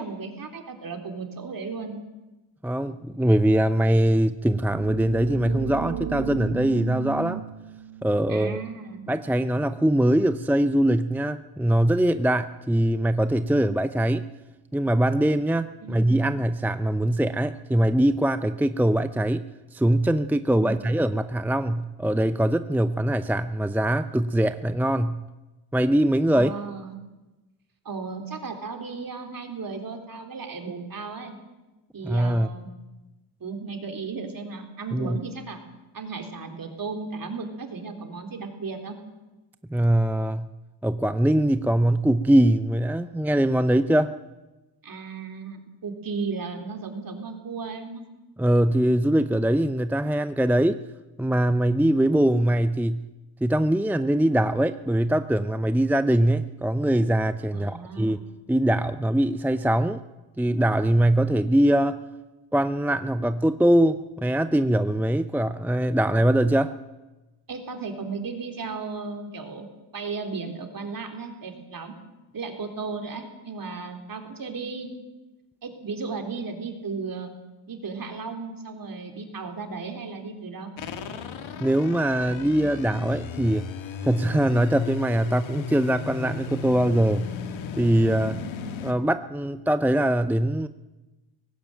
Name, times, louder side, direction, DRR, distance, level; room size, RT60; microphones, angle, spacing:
voice 1, 0.0-2.0 8.3-9.0 15.8-16.0 20.5-20.9 26.3-27.0 27.9-31.3 31.9-32.7 33.4-35.6 35.9-39.0 44.8-48.0 57.5-58.2 67.5-69.7 69.9-71.9 72.3-74.9 75.6-77.3 77.7-80.7 88.1-88.7, right 4 dB, 45° right, 4 dB, 3.8 m, -35 dB
voice 2, 2.6-7.4 8.0-8.6 9.1-14.2 14.7-19.5 19.7-25.2 25.7-26.5 32.0-32.5 34.9-35.2 39.7-40.5 40.8-44.2 48.4-50.8 51.2-53.0 53.4-58.2 58.5-60.0 60.4-62.0 62.5-66.8 81.6-83.6 84.0-87.3 87.8-88.4 88.8-90.7, right 1 dB, 5° right, 11 dB, 0.7 m, -22 dB
sound 1, 4.5-10.0, right 9 dB, 85° right, 1.4 m, -36 dB
sound 2, 80.8-88.9, left 6 dB, 75° left, 2.2 m, -35 dB
18.0 x 16.0 x 9.1 m, 1.1 s
cardioid pair, 75°, 47 cm